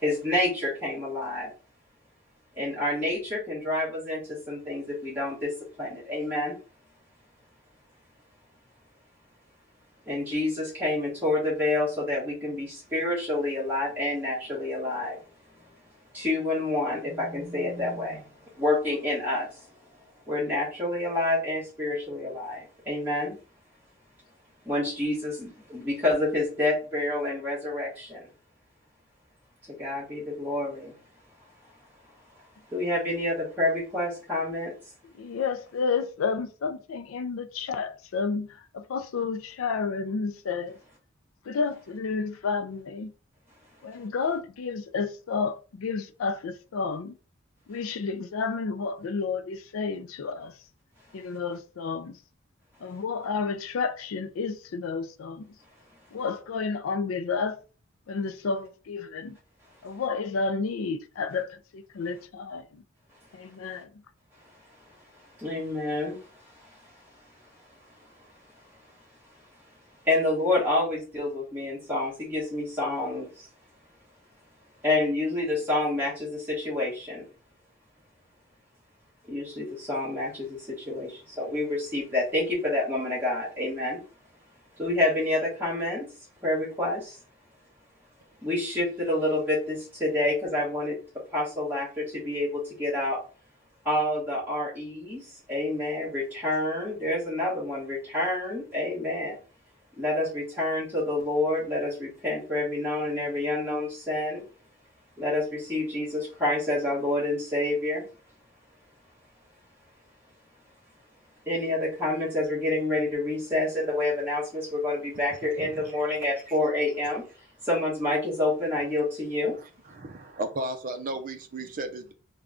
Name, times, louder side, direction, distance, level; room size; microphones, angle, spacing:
voice 1, 0.0-1.5 2.5-5.5 5.8-6.5 10.0-15.2 16.1-19.7 20.3-23.4 24.6-28.3 29.7-30.9 32.7-34.7 65.4-66.9 70.0-73.5 74.8-77.2 79.2-84.0 84.8-86.1 86.4-87.2 88.4-93.2 93.8-99.4 100.0-104.4 105.2-108.1 111.4-117.2 117.6-119.6, left 2 dB, 10° right, 1.5 m, -28 dB
voice 2, 35.0-40.8 41.5-43.1 43.8-47.2 47.7-50.5 51.1-52.2 52.8-55.5 56.1-57.6 58.1-59.4 59.8-62.8 63.3-63.9, left 5 dB, 85° left, 0.4 m, -31 dB
voice 3, 115.6-115.9 119.9-122.1, right 1 dB, 40° right, 0.5 m, -34 dB
3.5 x 2.2 x 3.7 m
head